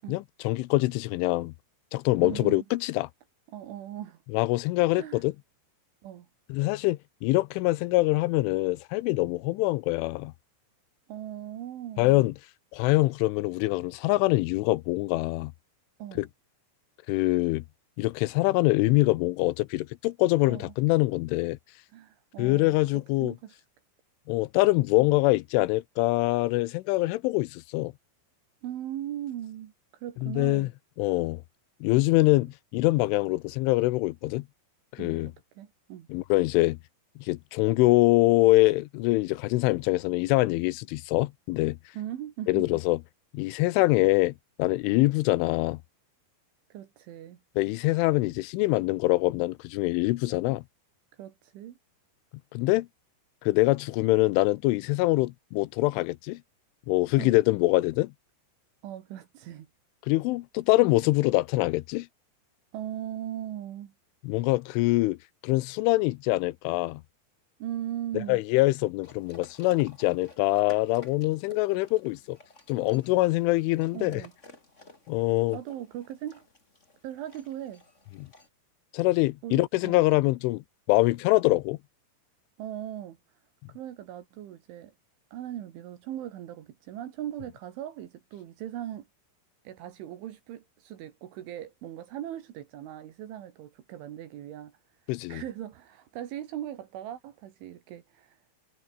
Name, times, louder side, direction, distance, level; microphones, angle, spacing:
voice 1, 0.1-1.5 1.9-3.1 4.3-5.3 6.5-10.3 12.0-12.3 12.7-15.5 16.2-16.3 17.1-17.6 18.0-21.6 22.4-23.3 24.3-27.9 30.2-30.7 31.0-31.4 31.8-34.5 34.9-35.3 36.1-36.8 37.2-41.8 42.5-43.0 43.3-45.8 47.6-50.6 52.5-52.9 53.4-56.4 56.9-58.1 60.1-62.1 64.2-65.2 65.4-67.0 68.1-72.4 72.7-74.2 75.1-75.6 78.2-78.3 78.9-80.6 80.9-81.8 95.1-95.4, left 20 dB, 85° left, 3.2 m, -24 dB
voice 2, 2.2-2.6 3.5-4.2 5.0-5.2 6.0-6.3 11.1-12.3 16.0-16.3 20.5-20.7 21.9-22.8 23.2-23.6 28.6-30.7 35.0-36.1 41.9-42.7 44.9-45.1 46.7-47.4 51.2-51.8 57.2-57.4 58.8-59.7 62.7-63.9 67.6-68.4 73.9-74.3 75.5-76.5 77.0-77.8 79.4-80.0 82.6-83.2 83.7-84.9 85.3-89.1 89.7-94.7 95.3-98.4, right 11 dB, 80° right, 4.5 m, -39 dB
sound 1, 69.0-78.5, left 2 dB, 15° left, 3.4 m, -54 dB
omnidirectional pair, 5.5 m